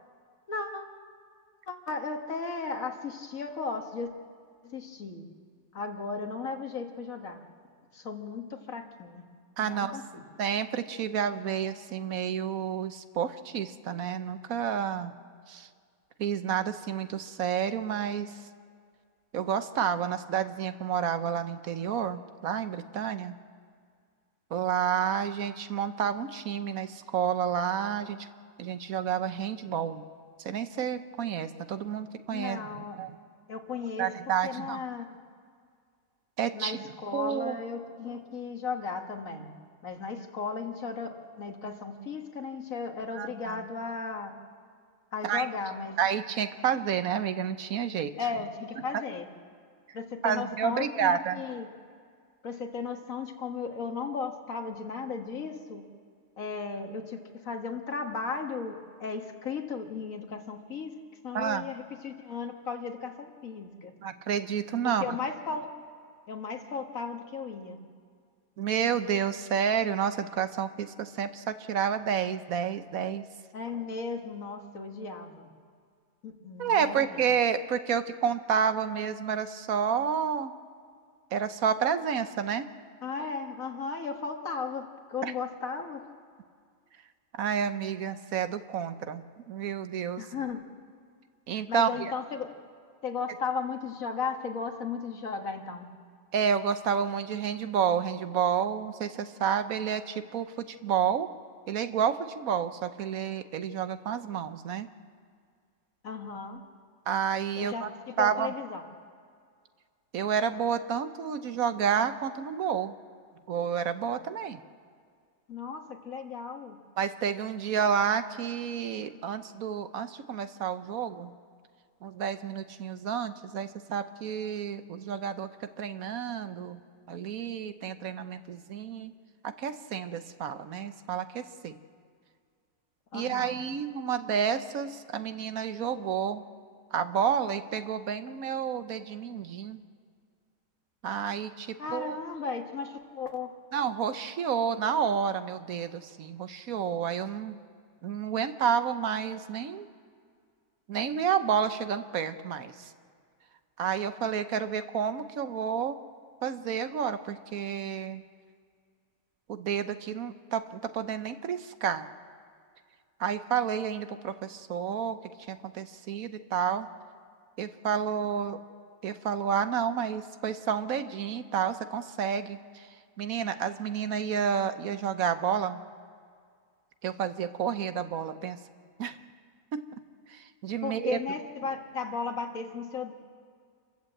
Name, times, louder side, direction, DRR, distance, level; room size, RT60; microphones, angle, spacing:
voice 1, 0.5-0.9 1.7-4.1 4.6-5.2 5.7-7.4 7.9-9.2 9.6-10.2 32.3-33.0 33.5-34.1 34.4-35.2 36.5-39.5 39.8-44.3 45.1-46.0 48.2-49.3 49.9-51.7 52.4-55.8 56.4-61.0 61.2-63.9 64.8-65.7 66.3-67.8 73.5-75.5 76.2-77.2 83.0-86.1 90.2-90.6 91.7-92.5 93.0-95.9 106.0-106.6 107.6-108.8 115.5-116.8 133.1-133.6 141.8-143.5 180.8-183.1, left 5 dB, 70° left, 4 dB, 2.0 m, -35 dB
voice 2, 9.6-10.0 10.4-15.1 15.5-15.7 16.2-18.3 19.3-23.4 24.5-28.3 28.6-30.0 30.4-33.2 34.0-34.8 36.4-36.8 37.1-37.6 43.1-43.6 45.2-45.5 46.0-48.1 50.2-51.4 61.3-61.7 64.0-65.2 68.6-73.3 76.6-80.5 81.3-82.6 85.2-85.3 87.3-90.2 91.5-92.1 96.3-101.3 101.7-104.9 107.1-107.9 108.2-108.5 110.1-112.9 113.5-114.6 117.0-121.3 122.0-126.8 127.1-129.1 129.4-131.8 133.1-136.4 136.9-139.8 141.0-142.2 143.7-147.6 148.0-149.9 150.9-152.9 153.8-156.0 156.4-158.2 159.5-162.1 163.2-165.2 165.5-166.9 167.6-168.6 169.0-172.9 173.2-175.8 177.0-178.6 179.0-179.2 179.7-179.8 180.3-181.2, right 8 dB, 75° right, 11 dB, 1.3 m, -30 dB
27.5 x 13.5 x 7.9 m, 2.1 s
omnidirectional pair, 1.5 m